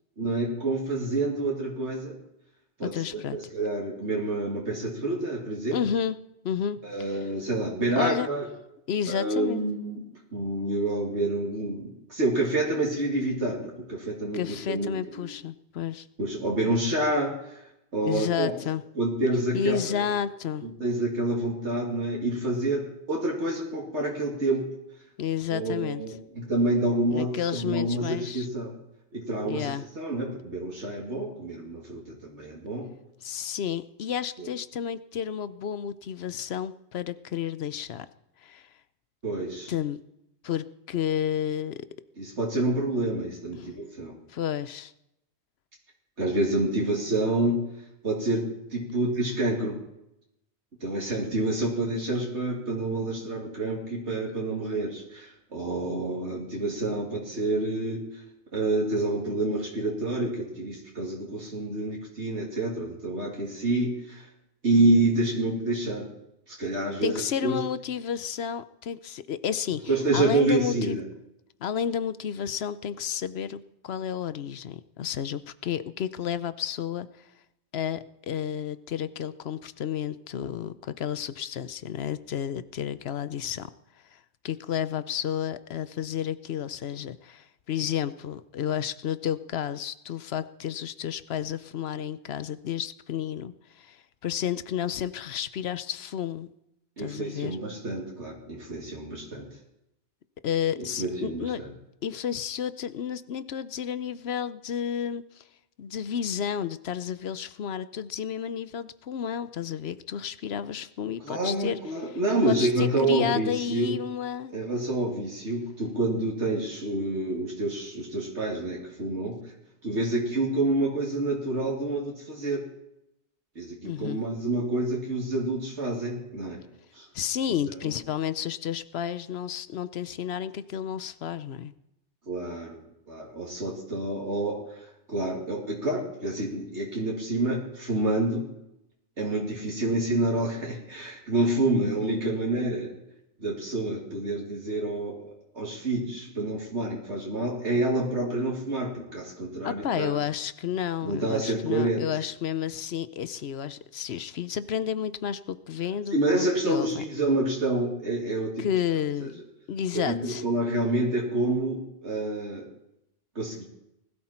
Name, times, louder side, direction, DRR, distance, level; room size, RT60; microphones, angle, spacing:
voice 1, 0.2-2.2 2.8-5.8 6.8-8.5 9.1-10.0 10.3-14.4 14.7-15.3 16.2-17.6 17.9-18.5 19.0-20.1 20.6-24.7 25.5-28.7 29.1-32.9 34.4-34.5 39.2-39.7 42.2-44.1 46.2-47.6 48.0-49.8 50.8-58.0 58.5-64.3 64.6-66.1 66.5-67.6 69.9-71.0 97.0-99.5 100.8-101.7 111.2-113.9 114.5-119.4 119.8-122.7 123.6-126.6 126.9-127.0 127.8-127.9 132.3-132.8 133.1-134.6 135.1-138.5 139.2-142.9 143.4-145.2 145.5-150.2 151.0-152.0 156.1-158.7 159.2-159.3 159.9-162.7 163.3-163.6, right 2 dB, 75° right, -2 dB, 2.8 m, -28 dB
voice 2, 2.8-3.4 5.7-6.2 6.4-7.3 8.0-8.3 8.9-9.6 14.3-16.1 18.0-18.8 19.5-20.7 25.2-26.0 27.1-28.5 29.4-29.9 33.2-38.1 38.4-38.7 39.7-40.0 40.4-41.9 43.6-43.7 44.3-44.9 67.0-71.0 71.6-77.1 77.7-83.7 84.1-84.2 84.4-96.5 97.0-97.6 100.4-101.6 102.0-105.4 105.8-111.8 112.5-114.6 123.8-124.2 127.1-131.7 149.6-156.9 158.6-159.4 159.7-160.4, left 9 dB, 65° left, 14 dB, 0.9 m, -31 dB
20.0 x 13.0 x 4.4 m, 0.84 s
omnidirectional pair, 1.2 m